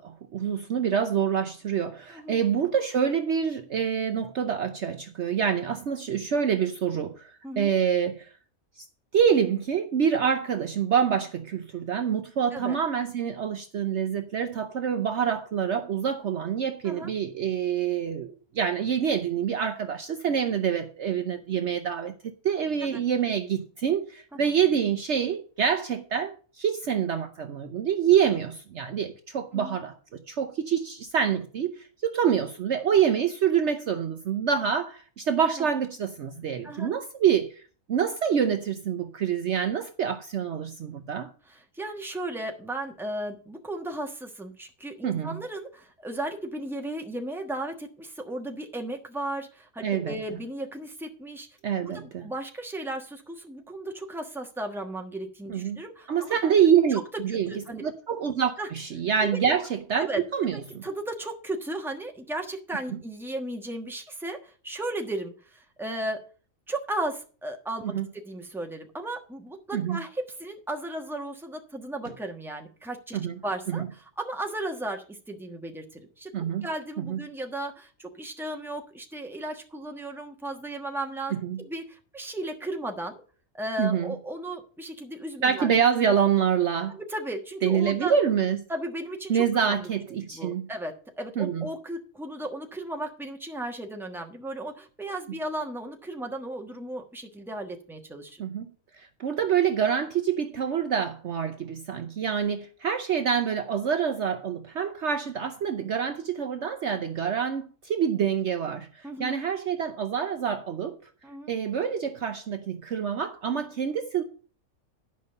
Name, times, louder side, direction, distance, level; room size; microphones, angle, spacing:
voice 1, 0.0-8.3 8.8-8.9 9.1-22.1 22.4-30.0 30.3-37.6 37.9-41.3 45.0-45.4 49.8-50.2 51.6-52.3 55.5-55.8 56.1-60.8 67.9-68.1 69.7-70.0 73.1-73.3 73.7-73.9 76.3-76.7 77.0-77.2 81.3-81.6 83.8-84.1 85.4-87.0 87.6-88.6 89.3-90.7 91.4-91.7 98.4-98.7 99.0-111.0 111.5-114.2, right 8 dB, 60° right, 0.9 m, -26 dB
voice 2, 41.5-51.5 51.8-56.4 56.9-57.0 57.3-57.8 58.6-58.7 59.2-59.4 60.0-60.2 60.5-66.2 66.7-67.9 68.2-73.2 73.4-76.3 76.6-83.2 83.5-85.7 86.9-88.1 88.7-89.9 90.3-98.4 109.0-109.4 111.2-111.5, right 1 dB, ahead, 1.2 m, -35 dB
10.5 x 5.4 x 6.6 m
omnidirectional pair, 1.5 m